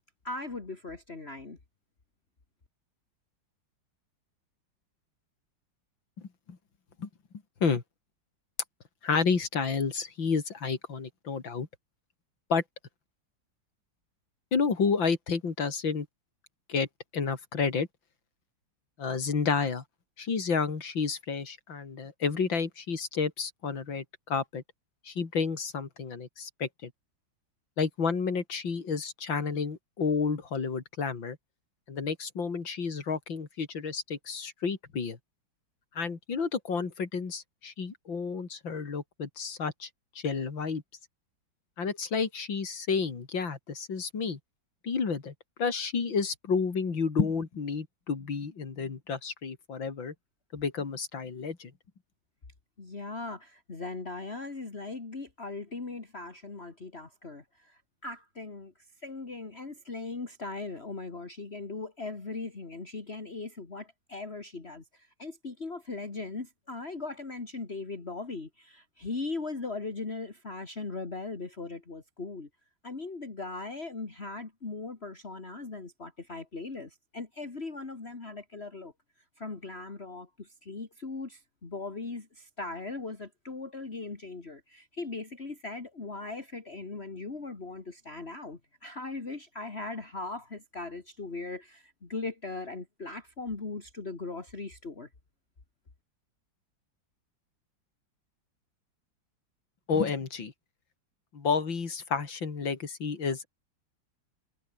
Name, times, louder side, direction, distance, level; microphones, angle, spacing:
voice 1, 0.2-1.6 52.8-72.5 72.8-78.9 79.4-95.1, left 3 dB, 35° left, 2.7 m, -39 dB
voice 2, 6.2-6.6 7.0-7.1 7.6-7.8 9.0-11.7 12.5-12.6 14.5-16.1 16.7-16.9 17.1-17.9 19.0-19.8 20.2-24.6 25.0-26.9 27.8-31.4 31.9-35.2 36.0-39.9 40.2-40.8 41.8-44.4 44.8-50.1 50.5-51.7 99.9-100.5 101.3-103.5, left 5 dB, 85° left, 3.7 m, -30 dB
omnidirectional pair, 2.0 m